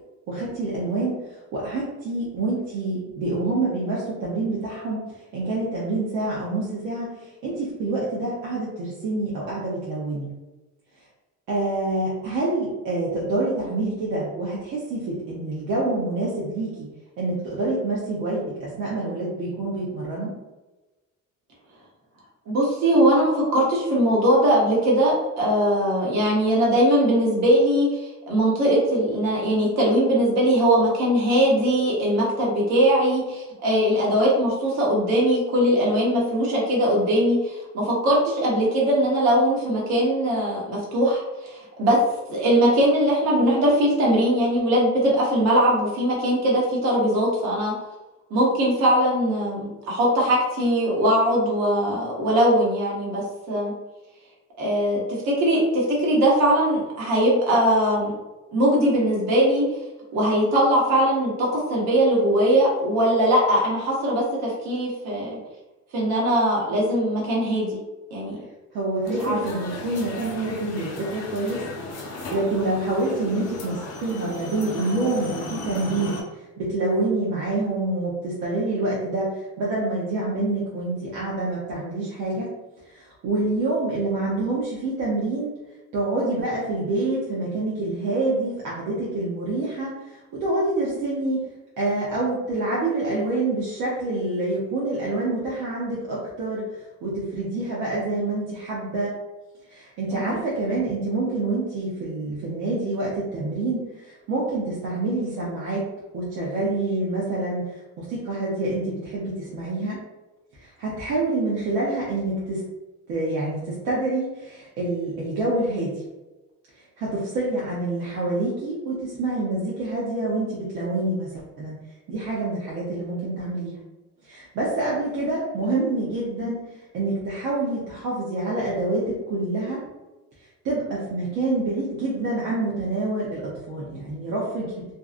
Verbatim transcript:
وخدتِ الألوان وقعدتِ وأنتِ ب وهُم بيمارسوا التمرين بتاعهم، إن كان التمرين ساعة أو نُص ساعة، أنتِ في الوقت ده قاعدة بترسمي أو قاعدة بتلوِّني. آآ هل آآ تقدري تعملي كده وهتحسّي في ال إن الجو مناسب ليكِ إنِّك تقدري تمارسي هوايتِك أثناء ما الولاد بيكونوا بيتمرّنوا؟ بُصّي، هو أنا ما فكّرتش في الموضوع ده قبل كده، آآ يعني أنا دايمًا بالنسبة لي منطقة ال إن أنا يعني التلوين بالنسبة لي هو مكان هادي، المكتب بتاعي، آآ الأدوات مرصوصة قدّامي، كل الألوان مفروشة كده قدّامي، ما فكّرتش قبل كده إن أنا ألوِّن في مكان آه، مفتوح. بس المكان اللي إحنا بنحضر فيه التمرين يعني الولاد بتبقى في الملعب وفي مكان كده فيه ترابيزات، فأنا ممكن فعلًا آمم، أحط حاجتي وأقعد و وألوِّن يعني، بس آآ تفتكري تفتكري ده فعلًا هيبقى مُجدي بالنسبة لي وهيطلّع فعلًا الطاقة السلبية اللي جوايا والّا لأ، أنا حاصرة بس تفكيري في في إن أنا لازم مكان هادي؟ يعني هو مش فكرة عارفة. إن يكون مكان هادي ده كويس، لكن لو حاولتِ إن أنتِ تنسّقيها ما بين اليوم اللي فيه تمرين بتلوِّني معاهم وبتستغلّي الوقت ده بدل ما يضيع منِّك وأنتِ قاعدة ما بتعمليش حاجة، واليوم اللي ما عندهمش فيه تمرين تقعدي بقى في البيت في مكانِك الهادي، في قعدتِك المريحة، وتقعدي ترسمي آآ، أو تلعبي بالألوان بالشكل اللي يكون الألوان متاحة عندِك أكتر، وتفرديها بقى زي ما أنتِ حابة. أنتِ إمم. عارفة كمان أنتِ ممكن وأنتِ في ال في النادي وقت التمرين، ممكن تستعملي السماعات وتشغّلي مثلًا موسيقى هادية أنتِ بتحبي تسمعيها. هتحاولي من خلالها إنِّك تست يعني تستدعي ال الجو الهادي، هتفصلي عن اللي حواليكِ وتسمعي مزيكا هادية وأنتِ بتلوِّني مثلًا، دي حاجة من الحاجات اللي ممكن تعمليها. بس قبل كده مهم جدًا إنِّك تحاولي تحافظي على أدواتِك كلّها تبقى في مكان بعيد جدًا عن متناول الأطفال، يعني رف جيب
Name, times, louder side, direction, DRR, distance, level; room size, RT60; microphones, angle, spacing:
voice 1, 0.3-5.0 5.3-10.3 11.5-16.9 17.2-20.3 68.7-71.7 72.0-76.2 76.6-82.5 82.9-85.5 85.9-91.4 91.8-99.1 99.7-105.9 106.1-110.0 110.5-112.6 113.1-115.9 117.0-121.8 122.1-123.8 124.2-126.6 126.9-129.8 130.6-134.8, right 2 dB, 75° right, -6 dB, 0.7 m, -27 dB
voice 2, 22.5-27.9 28.3-42.0 42.3-47.7 48.3-53.2 53.5-53.7 54.6-58.1 58.5-59.6 60.1-65.3 65.9-67.8 68.1-68.4 69.2-69.4 100.1-100.4 125.6-125.8 126.4-126.5, right 1 dB, 55° right, -4 dB, 1.1 m, -21 dB
sound 1, 69.0-76.2, left 3 dB, 55° left, 0.7 m, -35 dB
2.6 x 2.2 x 2.4 m, 1.1 s
cardioid pair, 125°, 31 cm